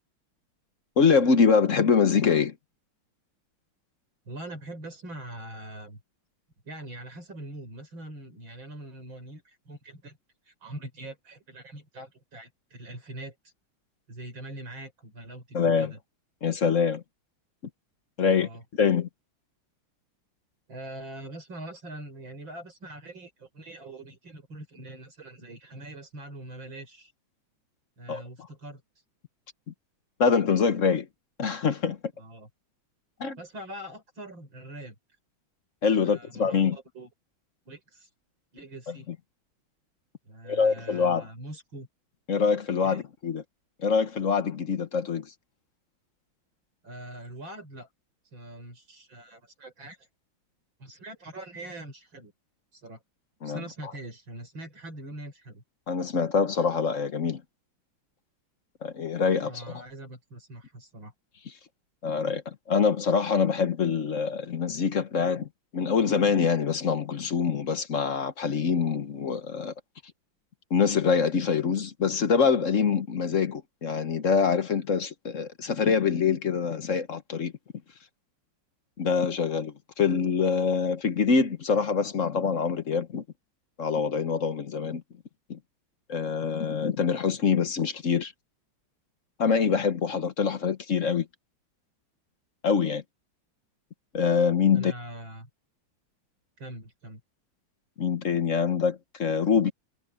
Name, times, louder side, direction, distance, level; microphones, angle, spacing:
voice 1, 1.0-2.5 15.5-15.9 16.4-17.0 18.2-18.5 18.8-19.1 28.1-28.2 29.7-29.8 30.2-31.1 31.4-32.0 33.2-33.4 35.8-36.8 40.4-41.3 42.3-43.4 43.8-45.3 53.4-53.6 55.9-57.4 58.8-59.6 62.0-69.7 70.7-77.5 79.0-83.2 83.8-85.0 85.5-85.6 86.1-88.3 89.4-91.3 92.6-93.0 94.1-94.9 98.0-99.7, left 6 dB, 45° left, 1.2 m, -25 dB
voice 2, 4.2-6.0 6.6-10.2 10.4-13.5 14.1-16.0 18.3-18.6 20.7-27.1 28.0-28.8 32.2-32.5 33.4-34.9 36.0-37.1 37.7-38.1 38.5-39.1 40.2-41.9 42.8-43.1 46.8-47.9 48.2-50.1 50.8-52.3 52.7-53.0 53.4-55.6 59.4-61.1 94.7-95.5 96.6-97.2, right 1 dB, 65° right, 6.4 m, -43 dB
omnidirectional pair, 2.2 m